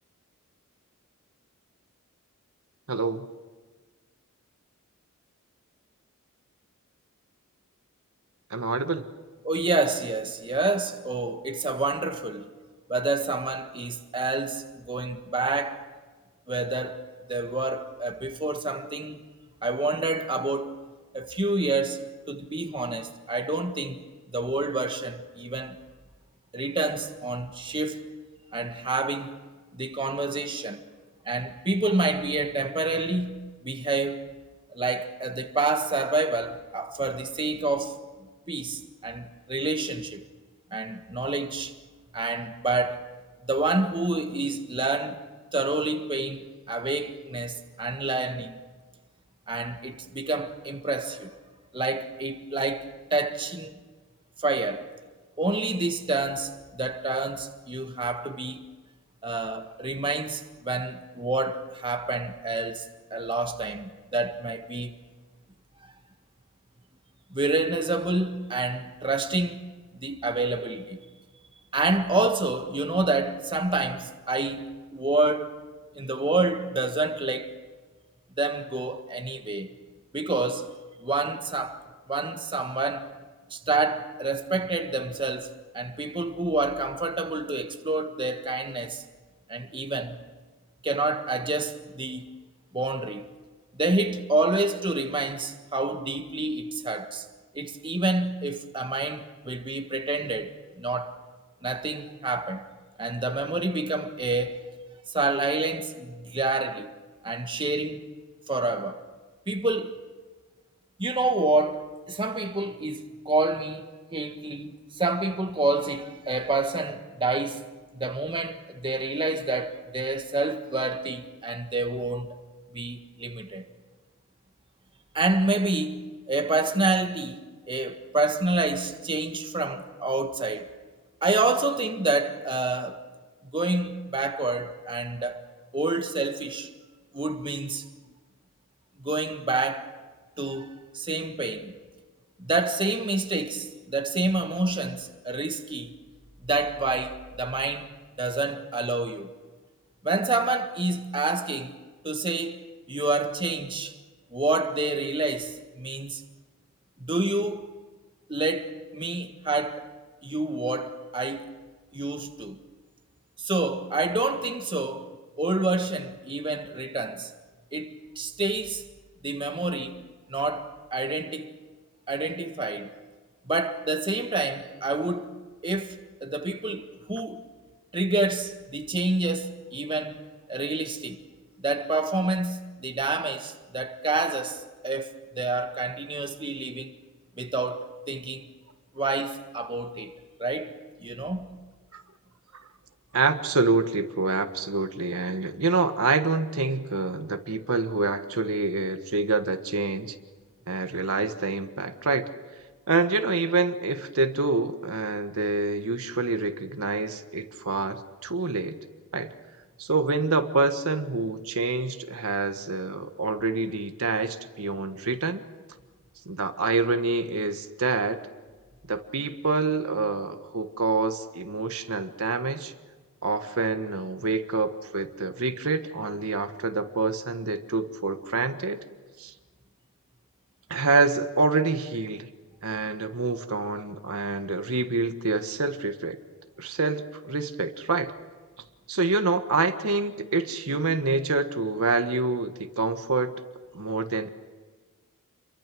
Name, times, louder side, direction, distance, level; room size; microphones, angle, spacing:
voice 1, 2.9-3.3 8.5-9.0 191.9-192.0 193.1-200.2 200.7-202.3 202.9-208.7 209.1-209.3 209.8-215.4 216.2-218.2 218.9-222.7 223.2-228.8 229.2-229.3 230.7-232.3 232.6-236.2 236.6-238.1 238.9-243.3 243.7-244.3, right 3 dB, 85° right, 1.5 m, -26 dB
voice 2, 9.4-12.5 12.9-15.9 16.5-17.0 17.3-19.2 19.6-20.7 21.1-24.0 24.3-25.8 26.5-28.1 28.5-29.3 29.7-30.8 31.2-34.2 34.7-38.0 38.5-40.2 40.7-41.7 42.1-43.1 43.4-45.2 45.5-48.6 49.5-51.3 51.7-53.8 54.4-54.9 55.4-58.7 59.2-64.9 67.3-69.6 69.9-71.0 71.7-74.6 74.9-75.6 75.9-77.5 78.4-79.7 80.1-80.7 81.0-81.8 82.1-83.1 83.5-89.0 89.5-90.2 90.8-92.2 92.7-93.3 93.7-97.2 97.5-101.2 101.6-102.6 103.0-104.6 105.1-106.9 107.2-108.1 108.5-109.0 109.5-110.0 111.0-113.9 114.1-117.6 117.9-122.3 122.7-123.6 125.1-130.7 131.2-133.0 133.5-135.4 135.7-136.7 137.1-137.8 139.0-139.9 140.4-141.7 142.4-145.9 146.4-147.9 148.2-149.3 150.0-151.7 152.0-153.9 154.3-156.2 157.0-157.7 158.3-159.9 160.2-161.5 161.9-162.6 163.4-165.1 165.4-167.3 167.7-168.8 169.2-170.0 170.3-171.5 172.1-172.9 173.5-175.3 175.6-177.4 177.9-181.2 181.6-185.1 185.3-186.9 187.4-188.5 188.9-190.1 190.4-191.6, right 2 dB, 20° right, 1.6 m, -28 dB
29.5 x 23.5 x 6.2 m
head